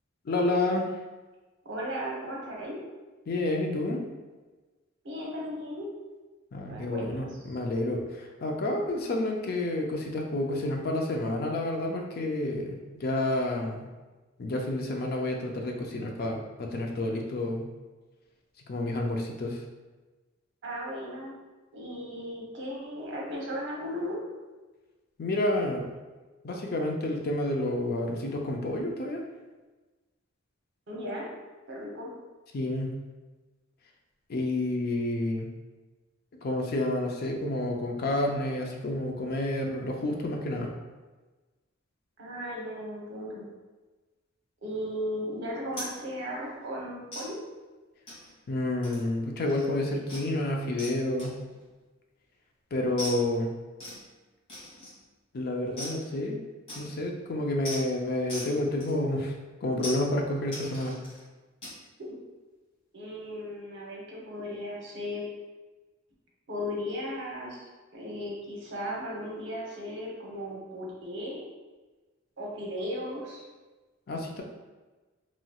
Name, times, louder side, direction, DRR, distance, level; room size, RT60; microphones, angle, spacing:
voice 1, 0.3-0.9 3.3-4.0 6.5-13.9 14.4-17.7 18.7-19.6 25.2-25.9 26.4-29.2 32.5-33.0 34.3-35.5 36.4-40.7 48.5-51.4 52.7-53.5 55.3-56.4 56.8-59.3 59.6-61.0 74.1-74.4, left 1 dB, 50° left, 1 dB, 0.4 m, -29 dB
voice 2, 1.6-2.8 5.0-5.9 6.7-7.1 20.6-21.3 21.7-24.2 30.9-31.3 31.7-32.1 42.2-43.4 44.6-47.4 62.9-65.2 66.5-67.7 67.9-71.4 72.4-73.4, equal, 65° right, -3 dB, 0.8 m, -36 dB
sound 1, 45.7-45.9 46.3-46.5 47.1-47.3 48.1-48.3 48.8-49.2 49.4-49.7 50.1-50.3 50.8-50.9 51.2-51.6 53.0-53.2 53.8-54.0 54.5-55.0 55.8-56.0 56.7-57.0 57.6-57.8 58.3-58.5 58.8-59.3 59.8-60.0 60.5-61.2 61.6-61.8, left 1 dB, 30° left, 1.4 m, -39 dB
3.0 x 2.9 x 2.3 m, 1.2 s
head